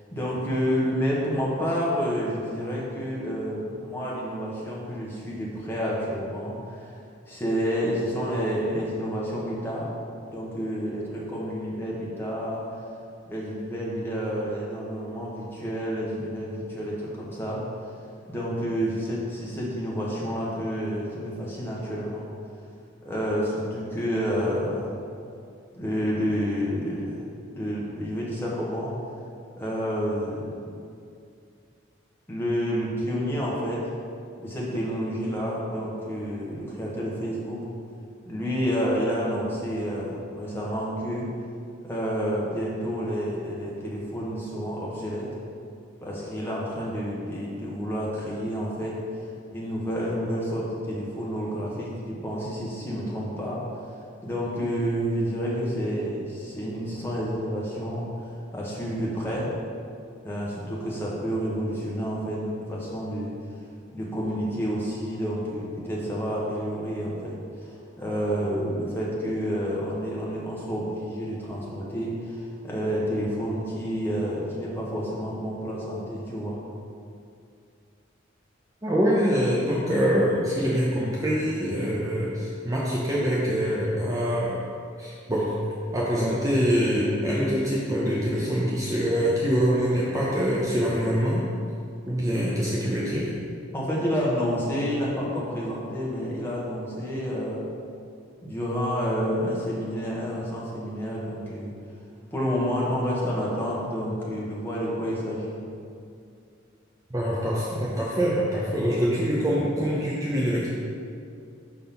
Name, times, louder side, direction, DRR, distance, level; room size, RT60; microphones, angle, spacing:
voice 1, 0.1-7.0 7.3-9.9 10.3-12.7 13.3-17.7 18.3-22.3 23.0-25.0 25.7-28.9 29.6-30.7 32.3-33.9 34.4-37.6 38.2-41.3 41.8-45.3 46.0-53.6 54.2-59.5 60.2-63.3 63.9-76.6 93.7-97.7 98.4-101.7 102.3-105.6, equal, 10° left, -6 dB, 1.2 m, -29 dB
voice 2, 78.8-84.6 85.0-85.4 85.9-91.5 92.1-93.3 107.1-110.7, equal, 15° right, -6 dB, 0.6 m, -24 dB
5.5 x 3.7 x 5.8 m, 2.4 s
head